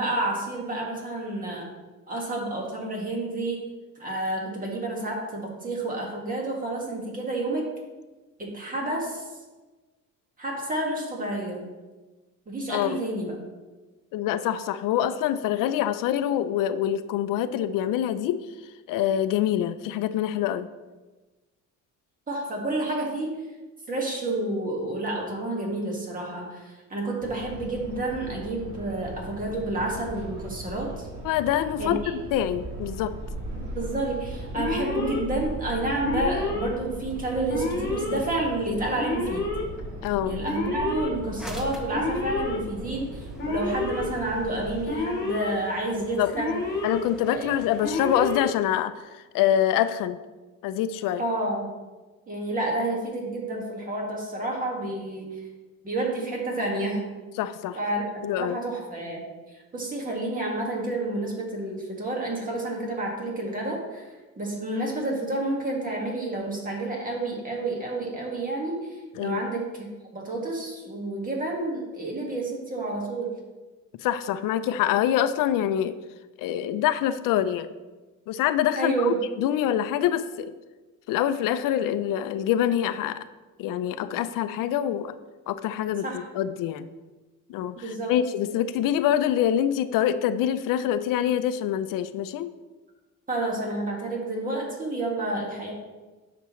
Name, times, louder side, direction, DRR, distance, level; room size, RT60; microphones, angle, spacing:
voice 1, 0.0-1.7 2.1-3.6 4.0-7.7 8.4-9.3 10.4-11.7 12.5-13.4 22.3-23.3 23.9-31.1 31.8-32.0 33.5-39.5 40.2-46.5 47.3-47.5 51.2-51.7 52.3-55.4 55.8-57.1 57.8-58.0 58.4-59.3 59.7-64.1 64.4-69.9 70.1-73.3 78.8-79.2 86.0-86.2 87.8-88.1 93.3-95.7, right 2 dB, 25° right, -1 dB, 1.8 m, -30 dB
voice 2, 14.1-18.5 18.9-20.7 31.2-32.0 32.3-33.1 40.0-40.4 46.2-46.3 46.8-50.2 50.6-51.2 57.4-57.8 58.2-58.6 69.2-69.4 74.0-76.0 76.4-77.7 78.3-80.5 81.1-83.3 83.6-85.1 85.5-86.9 87.5-92.5, left 10 dB, 90° left, 12 dB, 0.5 m, -25 dB
sound 1, 27.2-45.0, right 1 dB, 60° right, 1.6 m, -38 dB
Alarm, 34.5-35.2 36.0-36.7 37.5-38.1 39.0-39.6 40.4-41.1 41.9-42.6 43.4-44.0 44.8-45.5 46.3-47.0 47.8-48.5, left 2 dB, 35° left, 1.4 m, -29 dB
sound 2, 41.4-48.4, equal, ahead, 0.8 m, -45 dB
10.0 x 6.0 x 3.1 m, 1.2 s
cardioid pair, 150°, 32 cm